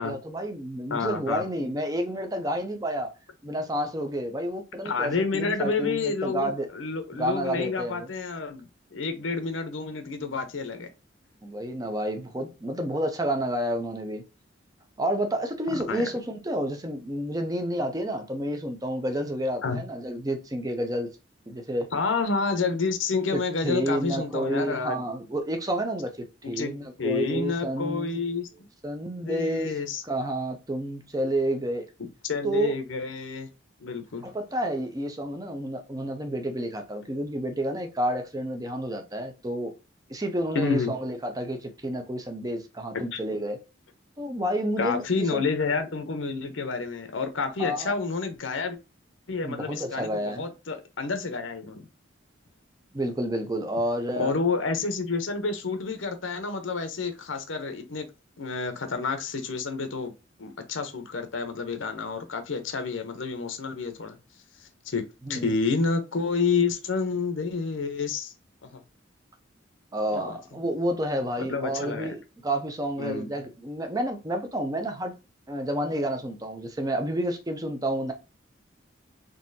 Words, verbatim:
हाँ तो भाई मुझसे हाँ हुआ ही हाँ। नहीं, मैं एक मिनट तक गा ही नहीं पाया बिना सांस रोके। भाई वो पता नहीं आधे कैसे तीन मिनट साढ़े में तीन भी मिनट तक लोग गा दे, लो, गाना लोग गा नहीं गा देते हैं। पाते हैं, और एक डेढ़ मिनट दो मिनट की तो बात ही अलग है। वही ना भाई, बहुत मतलब बहुत अच्छा गाना गाया है उन्होंने भी। और बता, अच्छा तुम ये सब ये सब सुनते हो? जैसे मुझे नींद नहीं आती है ना, तो मैं ये सुनता हूँ, गजल्स वगैरह आते हैं ना जगजीत सिंह के गजल्स, जैसे हाँ हाँ, जगजीत सिंह के मैं गजल चिट्ठी काफी न सुनता हूँ यार। कोई, हाँ आज वो एक सॉन्ग है ना उनका, चिट्ठी न चिट्ठी कोई न कोई संदेश देश कहाँ तुम चले गए। तो चले गए, बिल्कुल। और पता है ये सॉन्ग ना उन्होंने उन्होंने अपने बेटे पे लिखा था, क्योंकि उनके बेटे का ना एक कार एक्सीडेंट में देहांत हो जाता है, तो इसी पे उन्होंने ये हम्म। सॉन्ग लिखा था कि चिट्ठी ना कोई संदेश कहाँ तुम चले गए। तो भाई मुझे काफी ये सब, नॉलेज है यार तुमको म्यूजिक के बारे में, और काफी अच्छा हाँ उन्होंने गाया भी है, मतलब बहुत इस अच्छा गाने को गाया है। बहुत अंदर से गाया है इन्होंने। बिल्कुल बिल्कुल। और और वो ऐसे सिचुएशन पे शूट भी करता है ना, मतलब ऐसे खासकर इतने अ, खतरनाक सिचुएशन पे तो अच्छा शूट करता है, मतलब ये गाना, और काफी अच्छा भी है, मतलब इमोशनल भी है थोड़ा। हम्म, चिट्ठी न कोई संदेश। हाँ, आ, क्या बात है, वो वो तो है भाई। मतलब अच्छा और लगा भी है। काफी सॉन्ग है, हम्म। लाइक मैं मैं ना मैं बताऊं, मैं ना हर अ, जमाने के गाना सुनता हूँ, जैसे मैं अभी भी उसके भी सुनता हूँ।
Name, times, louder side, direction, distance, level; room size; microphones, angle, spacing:
voice 1, 0.0-3.1 3.4-6.7 7.1-8.1 11.4-14.2 15.0-21.1 21.5-21.9 23.3-28.1 28.8-29.7 30.0-31.9 32.4-32.8 34.2-39.7 40.1-43.6 44.2-45.5 47.6-47.9 49.4-50.4 52.9-54.3 65.3-65.6 69.9-75.1 75.5-78.1, right 1 dB, 20° right, 0.6 m, -30 dB
voice 2, 0.9-1.4 4.8-10.9 15.8-16.1 19.6-19.8 21.9-25.0 26.6-26.7 27.0-28.5 29.2-30.0 32.2-33.5 33.8-34.2 40.5-40.9 43.1-43.2 44.8-48.8 49.3-51.9 54.1-58.0 58.4-60.1 60.4-64.2 64.8-68.3 68.6-68.8 70.1-70.4 71.5-72.1 73.0-73.3, left 4 dB, 85° left, 0.7 m, -29 dB
3.9 x 2.9 x 2.6 m
head